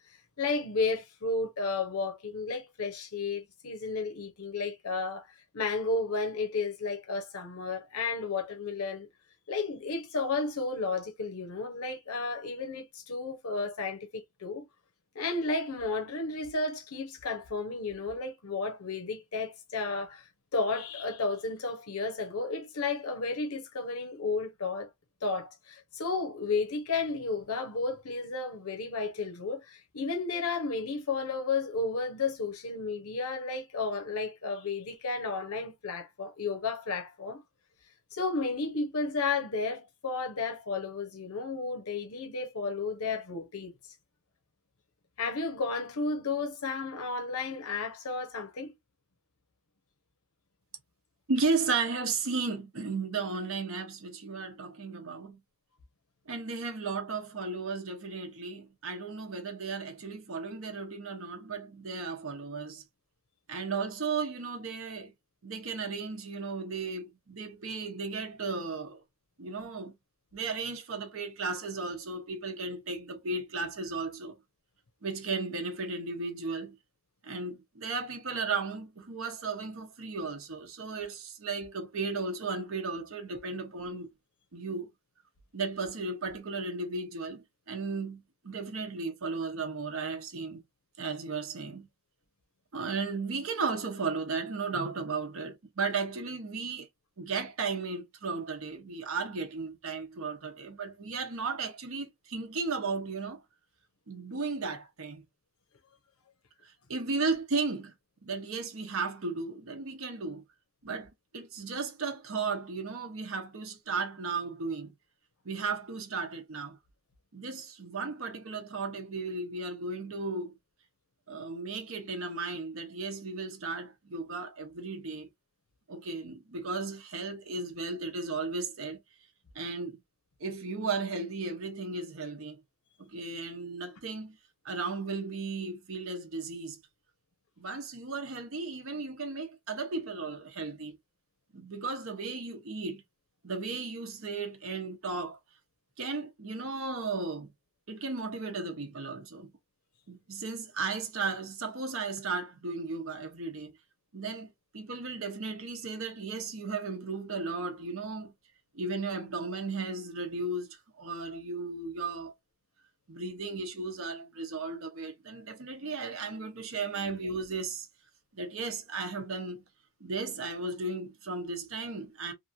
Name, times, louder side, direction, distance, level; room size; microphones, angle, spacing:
voice 1, 0.4-9.1 9.5-14.7 15.1-24.9 25.2-37.4 38.1-43.7 45.2-48.7, left 3 dB, 80° left, 0.8 m, -33 dB
voice 2, 51.3-55.4 56.3-62.8 63.5-65.1 65.4-69.0 69.4-70.0 70.3-74.4 75.0-76.8 77.2-84.1 84.5-84.9 85.5-90.6 91.0-91.9 92.7-96.9 97.2-103.4 104.1-105.2 106.6-107.9 108.2-110.4 110.8-114.9 115.4-116.8 117.3-120.5 121.3-125.3 125.9-129.0 129.5-130.0 130.4-132.6 133.0-134.4 134.6-136.8 137.6-141.0 141.5-143.0 143.4-145.4 146.0-147.5 147.9-149.5 150.1-153.7 154.1-158.3 158.7-162.3 163.1-167.9 168.3-169.6 170.0-172.3, right 4 dB, 65° right, 0.7 m, -35 dB
3.0 x 2.5 x 2.5 m
head